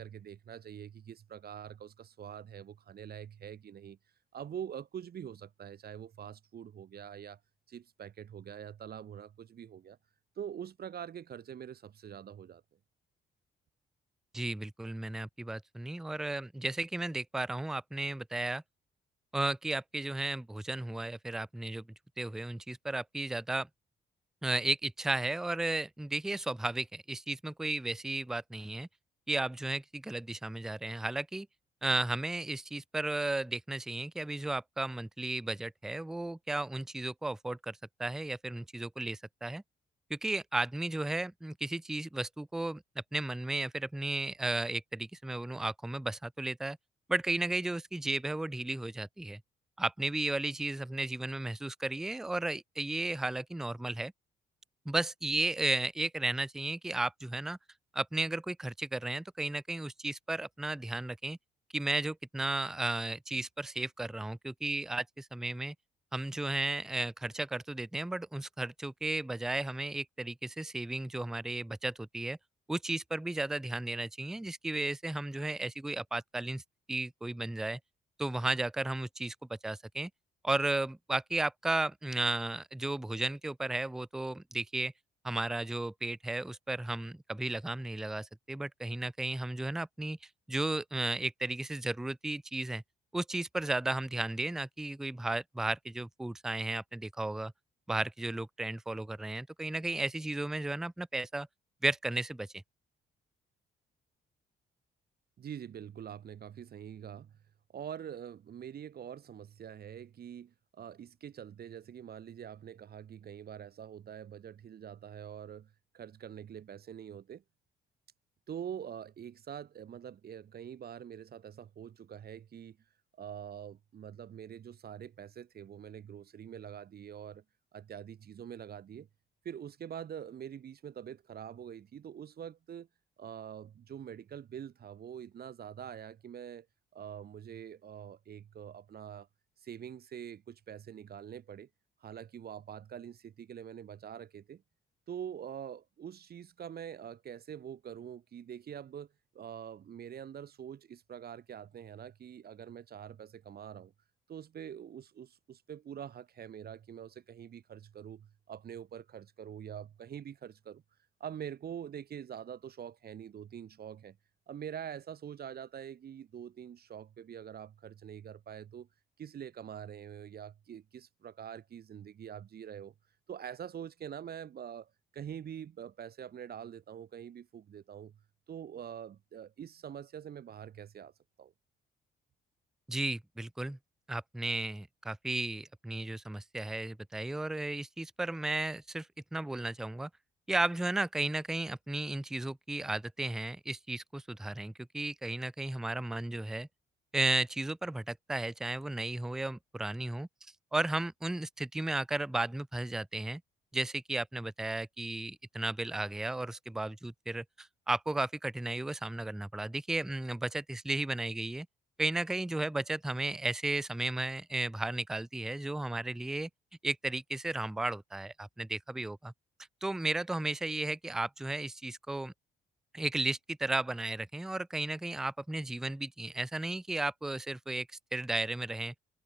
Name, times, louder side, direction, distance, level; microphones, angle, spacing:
voice 1, 0.0-4.0 4.3-7.4 7.7-10.0 10.4-12.6 105.4-107.3 107.7-117.4 118.5-122.8 123.2-127.4 127.7-129.1 129.4-132.9 133.2-136.7 136.9-139.3 139.6-141.7 142.0-144.6 145.1-149.1 149.3-153.9 154.3-160.8 161.2-164.2 164.5-168.9 169.2-172.9 173.3-178.2 178.5-181.1 181.4-181.5, right 9 dB, 50° right, 1.0 m, -45 dB
voice 2, 14.3-18.6 19.3-21.8 22.2-23.7 24.4-28.9 29.3-31.5 31.8-39.6 40.1-42.8 43.1-46.8 47.1-49.4 49.8-54.1 54.9-57.6 57.9-61.4 61.7-65.7 66.1-72.4 72.7-76.6 76.9-77.8 78.2-80.1 80.4-84.9 85.2-90.2 90.5-92.8 93.1-97.5 97.9-101.5 101.8-102.6 182.9-183.8 184.1-189.1 189.3-190.1 190.5-196.7 197.1-200.3 200.7-203.4 203.7-211.7 212.0-216.5 216.8-219.3 219.8-222.3 222.9-227.9 228.1-228.9, right 2 dB, ahead, 0.3 m, -34 dB
cardioid pair, 90°, 20 cm